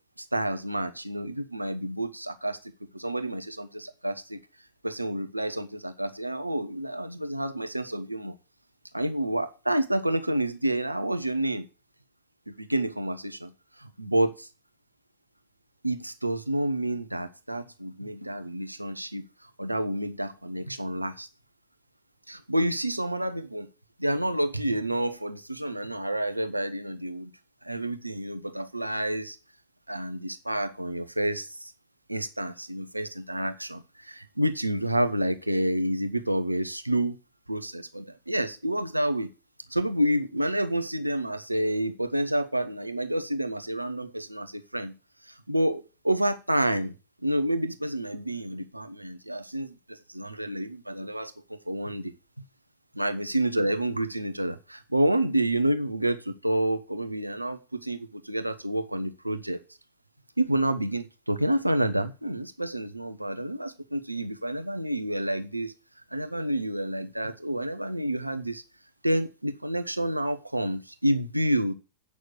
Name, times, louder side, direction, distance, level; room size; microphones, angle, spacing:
voice 1, 0.3-4.4 4.8-8.3 8.9-11.7 12.5-13.5 13.8-14.5 15.8-21.3 22.3-23.7 24.0-27.3 27.6-29.4 29.9-31.7 32.1-37.2 37.5-39.3 39.7-44.9 45.2-46.9 47.2-52.1 52.9-59.6 60.4-65.7 66.1-68.6 69.0-71.7, right 1 dB, 85° right, 1.0 m, -29 dB
8.5 x 6.4 x 7.3 m
figure-of-eight pair, 90°, 0 cm